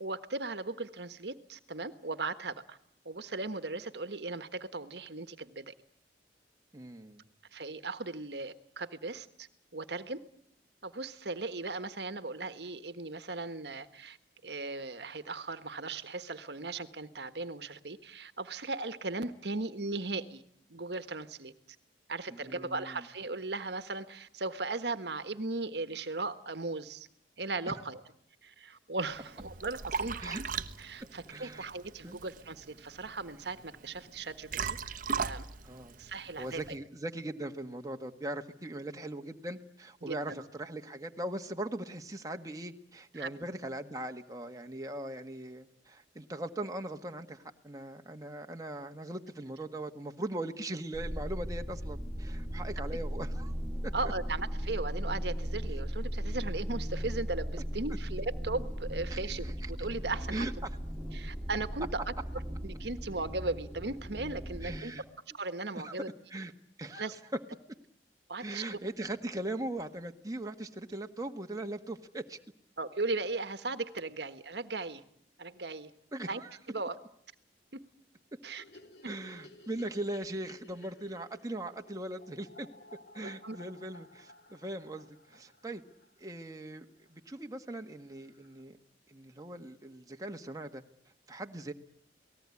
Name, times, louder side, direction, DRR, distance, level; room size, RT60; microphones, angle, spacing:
voice 1, 0.0-2.8 3.0-5.7 7.5-10.2 10.8-14.2 14.4-20.4 20.7-21.5 22.1-27.1 27.4-28.0 28.4-30.4 30.8-34.8 35.1-35.4 36.0-36.6 40.0-40.4 43.1-43.3 53.9-59.5 59.8-60.4 61.1-62.1 62.6-64.9 65.3-66.1 67.0-67.1 68.3-68.6 72.8-75.0 75.4-75.9 76.3-76.4 76.7-77.0 77.7-77.8 78.4-78.6 83.2-83.6, right 3 dB, 70° right, 11 dB, 1.4 m, -37 dB
voice 2, 6.7-7.2 22.3-23.0 27.7-27.8 30.2-30.4 31.3-31.6 32.0-32.2 35.6-35.9 36.4-53.5 53.8-53.9 59.1-59.2 60.3-60.5 64.6-65.0 65.7-66.0 66.3-66.5 66.8-67.4 68.4-72.4 76.1-76.6 79.0-82.7 83.1-85.8 86.2-88.8 89.1-90.8 91.3-91.7, right 1 dB, 20° right, 4 dB, 1.5 m, -40 dB
Liquid, 29.0-36.8, right 6 dB, 50° right, 1.1 m, -39 dB
sound 1, 50.9-64.8, equal, ahead, 2.9 m, -37 dB
sound 2, 78.6-86.8 87.1-87.2 87.4-87.5 87.8-87.9 88.1-88.6, left 1 dB, 70° left, 3.4 m, -56 dB
28.5 x 19.0 x 9.7 m, 0.68 s
head